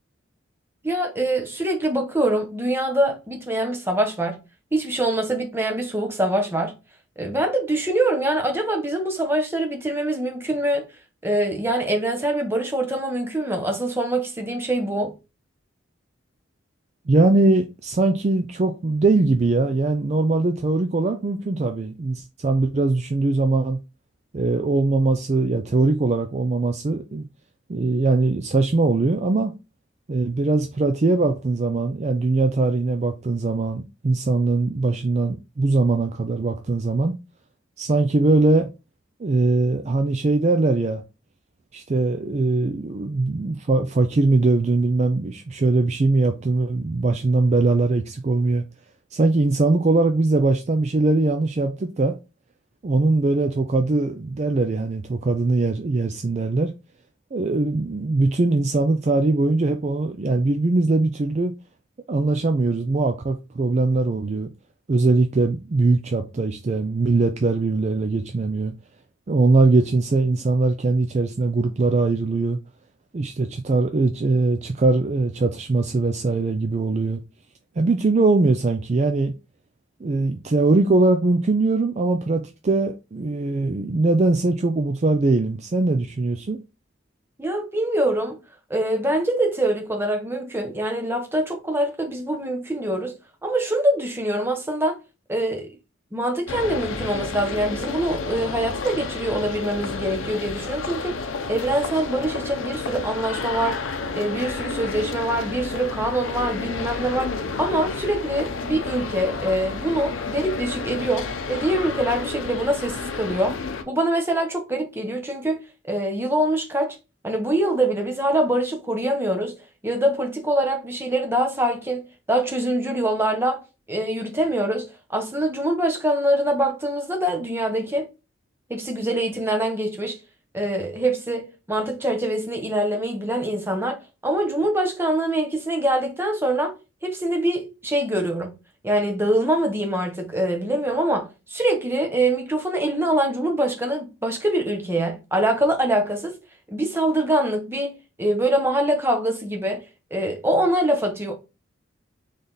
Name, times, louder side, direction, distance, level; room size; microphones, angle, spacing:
voice 1, 0.8-4.4 4.7-6.7 7.2-10.9 11.2-15.1 87.4-88.4 88.7-93.2 93.4-95.0 95.3-95.7 96.1-101.2 101.5-103.8 104.1-113.6 113.9-115.6 115.9-117.0 117.2-119.6 119.8-123.6 123.9-128.1 128.7-130.2 130.5-136.7 137.0-138.5 138.8-146.4 146.7-149.8 150.1-151.3, right 1 dB, 10° right, 0.9 m, -24 dB
voice 2, 17.1-23.8 24.3-27.2 27.7-29.5 30.1-37.2 37.8-38.7 39.2-41.0 41.7-48.6 49.1-52.2 52.8-56.7 57.3-61.5 62.1-64.5 64.9-68.7 69.3-72.6 73.1-77.2 77.8-79.3 80.0-86.6, right 3 dB, 35° right, 0.4 m, -21 dB
sound 1, 96.5-113.8, left 4 dB, 85° left, 0.6 m, -31 dB
3.9 x 3.4 x 4.0 m
head